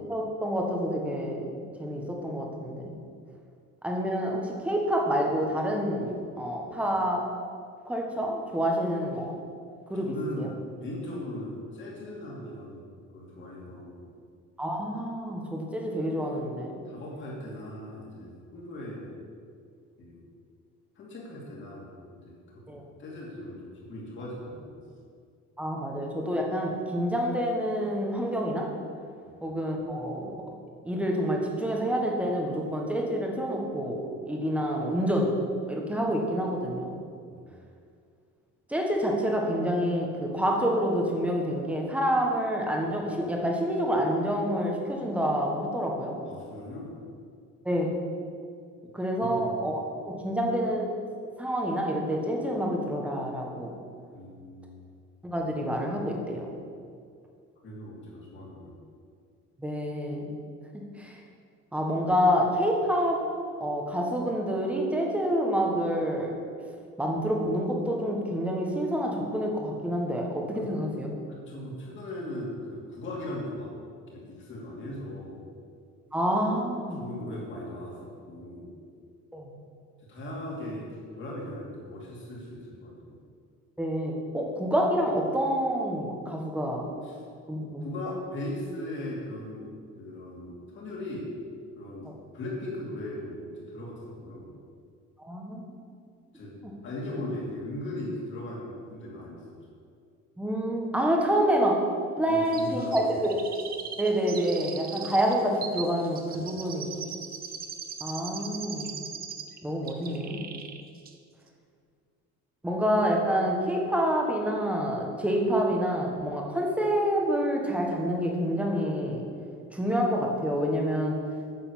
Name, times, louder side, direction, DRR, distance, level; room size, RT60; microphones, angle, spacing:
voice 1, 0.0-1.5 1.8-3.0 3.8-7.2 7.9-9.3 9.9-10.5 14.6-16.8 22.7-22.8 25.6-28.7 29.4-30.4 30.8-35.3 35.7-37.0 38.7-46.2 47.6-48.0 48.9-51.1 51.4-53.7 55.2-56.5 59.6-60.3 61.0-61.2 61.7-63.2 63.6-66.3 67.0-71.1 76.1-77.1 79.3-79.6 83.8-86.8 87.5-87.8 95.2-95.7 96.6-96.7 100.4-101.8 102.2-103.5 104.0-106.9 108.0-108.9 109.6-110.5 112.6-119.2 119.7-121.2, equal, 5° right, 0 dB, 1.2 m, -28 dB
voice 2, 10.0-12.9 13.1-14.0 16.9-19.1 20.0-20.2 21.0-22.6 23.0-24.8 29.2-29.4 37.3-37.5 46.2-46.9 49.2-49.5 50.1-50.2 54.1-54.8 57.6-58.8 70.5-70.7 71.3-73.7 74.1-75.4 76.9-78.7 80.1-80.9 81.1-83.2 87.0-87.2 87.8-89.7 90.0-91.3 91.7-94.5 96.3-96.5 96.8-99.4 102.2-103.2 106.3-106.6, left 1 dB, 40° left, -4 dB, 2.8 m, -38 dB
Chirp tweet, 102.5-109.6 109.9-110.8 111.1-111.2, right 7 dB, 30° right, 0.7 m, -40 dB
9.3 x 6.9 x 7.3 m, 2.2 s
cardioid pair, 180°, 29 cm